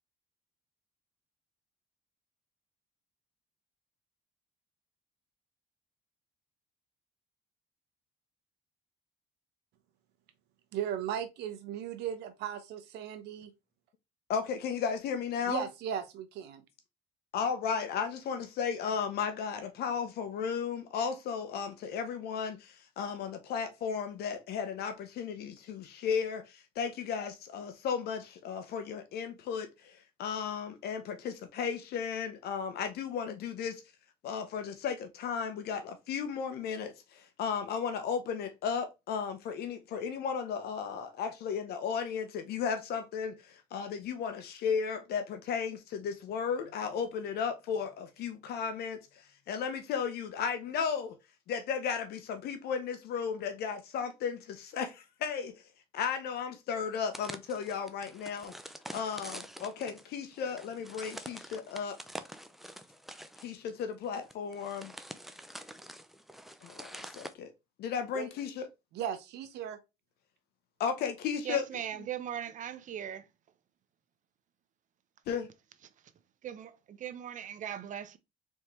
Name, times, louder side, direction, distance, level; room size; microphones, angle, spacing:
voice 1, 10.7-13.5 15.5-16.6 68.1-68.3 68.9-69.8, right 9 dB, 80° right, 0.9 m, -37 dB
voice 2, 14.3-15.6 17.3-33.8 34.2-51.2 51.5-55.5 55.9-58.5 58.9-62.0 63.4-64.9 66.6-67.5 67.8-68.7 70.8-71.7 75.3-75.5, left 6 dB, 70° left, 0.7 m, -35 dB
sound 1, 57.1-67.3, equal, ahead, 0.4 m, -46 dB
voice 3, 71.4-73.2 76.4-78.2, right 10 dB, 50° right, 0.7 m, -39 dB
4.4 x 3.5 x 3.1 m
cardioid pair, 110°, 17 cm